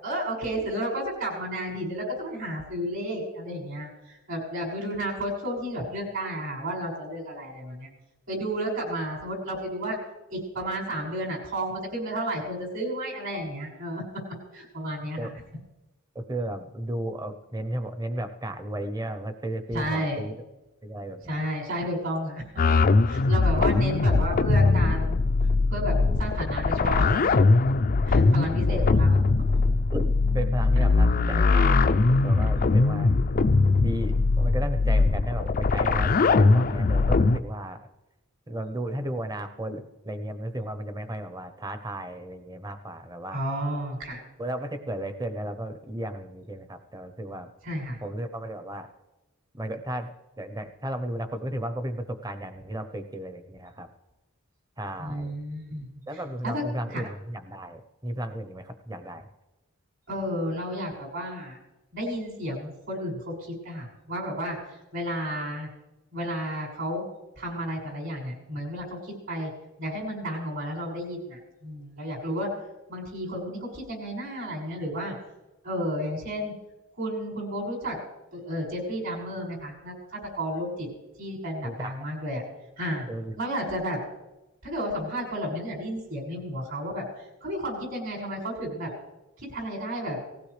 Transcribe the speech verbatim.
เออโอเคเสร็จแล้วเราก็จะกลับมาในอดีตแล้วเราก็จะไปหาซื้อเลขอะไรอย่างเงี้ยแบบแบบไปดูอนาคตช่วงที่แบบเลือกได้อะค่ะว่าเราจะเลือกอะไรอะไรมาเนี้ยไปดูแล้วกลับมาสมมติเราไปดูว่าอีกประมาณสามเดือนอะทองมันจะขึ้นไปเท่าไหร่ควรจะซื้อไหมอะไรอย่างเงี้ยเออประมาณเนี้ยค่ะก็ก็คือแบบดูเออเน้นใช่ไหมเน้นแบบกะรวยเงี้ยมาซื้อซื้อใช่ของซื้ออะไรแบบนี้ใช่ใช่ถูกต้องอะเราแบบว่าเน้นแบบว่าเพื่อการเพื่อแบบสร้างฐานะโดยเฉพาะพลังพิเศษของเราเป็นพลังที่แบบนั้นแต่ว่าเรียกว่าดีมันก็ได้เป็นใจเหมือนกันได้แบบว่าไปใช้งานเราก็รู้สึกว่าเราดูถ้าดูอนาคตอะไรเงี้ยมันรู้สึกว่ามันจะไม่ค่อยแบบว่าท้าทายอะไรเงี้ยมากกว่าแบบว่าอ๋อค่ะแล้วไม่ได้เกิดอะไรขึ้นแล้วเราก็เลี่ยงอย่างนี้ใช่ไหมครับแต่รู้สึกว่าใช่ค่ะผมเลือกเพราะมันแบบว่ามันก็ถ้าถ้าเราไม่ดูอนาคตก็ถือว่าก็เป็นประสบการณ์อย่างหนึ่งที่เราเคยเจออะไรอย่างเงี้ยครับใช่อืมแล้วแบบมีพแล้วถ้าลังมีพลังค่ะ อื่นอยากได้มีพลังอื่นอีกไหมครับที่อยากได้เออเราอยากแบบว่าได้ยินเสียงคนอื่นเขาคิดอะว่าแบบว่าเวลาเวลาเขาทำอะไรแต่ละอย่างเนี่ยเหมือนเวลาเขาคิดไปอยากให้มันดังออกมาแล้วเราได้ยินอะอืมเราอยากรู้ว่าบางทีคนพวกนี้เขาคิดยังไงหน้าอะไรเงี้ยหรือว่าเอออย่างเช่นคุณคุณโบ๊ทรู้จักเออเจฟฟรีย์ดัมเมอร์ไหมคะนักฆาตกรโรคจิตที่เป็นแบบรู้จักดังมากเลยอะฮะเออเราอยากจะแบบ ถ้าเกิดว่าสัมภาษณ์คนเหล่านี้อยากได้ยินเสียงในหัวเขาว่าแบบเขามีความคิดยังไงทำไมเขาถึงแบบคิดอะไรได้แบบ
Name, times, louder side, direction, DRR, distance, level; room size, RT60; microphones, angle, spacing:
voice 1, 0.0-7.9 8.3-10.0 10.3-14.0 14.5-15.3 19.7-20.2 21.3-22.4 23.1-25.2 25.7-27.1 28.0-29.2 43.3-44.2 47.6-48.0 55.0-56.6 56.9-57.0 60.1-61.6 61.9-65.7 66.1-67.0 67.4-69.5 69.8-72.5 72.9-75.1 75.6-76.5 77.0-78.0 78.3-80.9 81.2-82.4 82.8-83.0 83.4-84.0 84.6-88.9 89.4-90.2, equal, 60° right, -3 dB, 6.2 m, -32 dB
voice 2, 16.1-20.3 20.8-21.4 23.6-23.7 28.7-28.8 29.9-33.1 33.7-37.9 38.5-43.4 44.4-47.5 48.0-48.9 49.5-53.9 54.8-55.3 56.1-59.3 81.6-82.1 83.1-83.4, right 1 dB, 15° right, 9 dB, 0.8 m, -34 dB
sound 1, 22.6-37.4, left 3 dB, 40° left, 0.4 m, -21 dB
19.0 x 16.0 x 3.3 m, 1.0 s
head